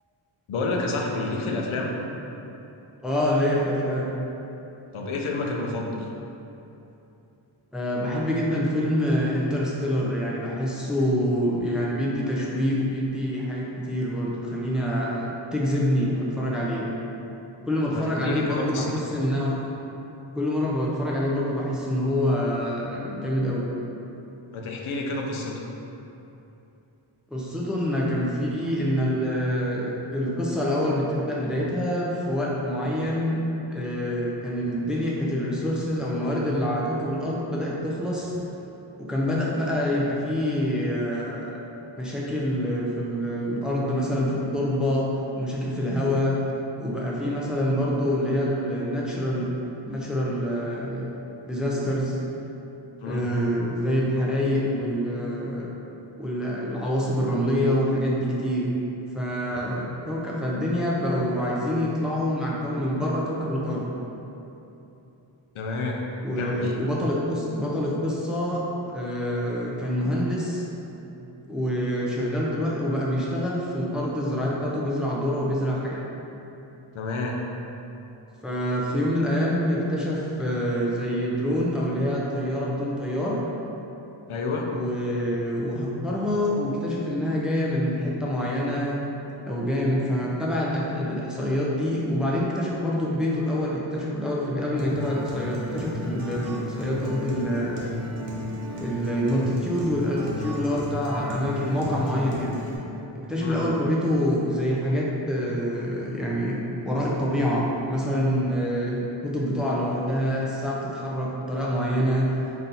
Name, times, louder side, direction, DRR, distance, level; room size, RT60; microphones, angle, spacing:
voice 1, 0.5-2.0 4.9-6.1 17.8-18.9 24.5-25.6 53.0-53.3 59.5-59.6 65.5-66.8 76.9-77.4 84.3-84.7 103.4-103.7, left 2 dB, 80° left, 0 dB, 0.6 m, -29 dB
voice 2, 3.0-4.1 7.7-16.9 17.7-19.6 20.3-23.6 27.3-33.4 33.7-38.3 39.0-41.6 42.0-45.1 45.4-46.4 46.8-49.5 49.8-51.1 51.5-52.2 53.0-55.7 56.2-58.7 59.1-63.9 66.2-70.6 71.5-76.0 78.4-83.4 84.7-89.0 89.5-97.9 98.7-102.6 103.1-112.3, equal, ahead, -5 dB, 0.4 m, -26 dB
Acoustic guitar, 94.8-102.8, left 1 dB, 65° right, 0.8 m, -34 dB
4.1 x 2.7 x 3.8 m, 3.0 s
wide cardioid pair, 125°, 48 cm